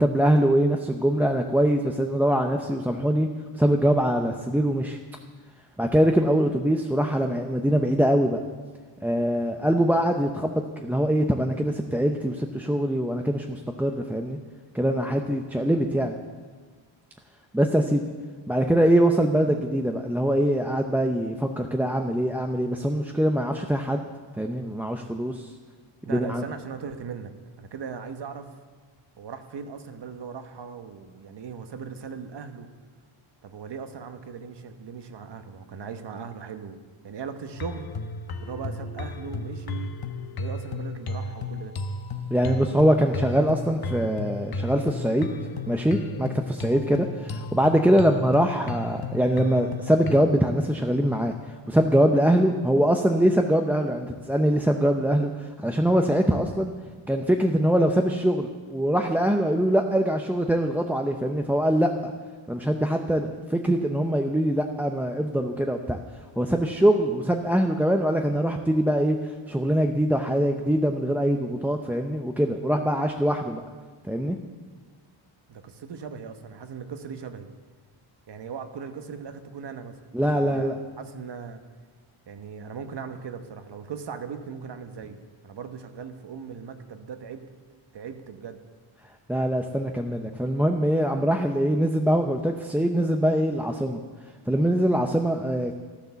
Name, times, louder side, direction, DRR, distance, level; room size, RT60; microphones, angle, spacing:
voice 1, 0.0-3.3 3.5-5.0 5.8-8.4 9.0-14.4 14.7-16.2 17.5-18.0 18.5-24.0 24.4-25.5 26.1-26.4 42.3-45.3 45.7-56.7 57.1-61.9 62.5-66.0 66.4-73.6 74.1-74.4 80.1-80.8 89.3-94.0 94.5-95.8, equal, 5° right, 3 dB, 0.6 m, -23 dB
voice 2, 26.0-27.3 27.6-28.5 29.2-32.7 33.4-36.8 37.0-37.9 38.4-39.9 40.4-41.7 75.5-77.5 78.3-80.0 80.3-81.6 82.3-85.2 85.4-87.5 87.9-88.6, right 6 dB, 55° right, 7 dB, 1.2 m, -38 dB
sound 1, 37.5-50.2, left 3 dB, 45° left, 1.1 m, -34 dB
13.5 x 13.5 x 6.9 m, 1.4 s
wide cardioid pair, 155°, 50 cm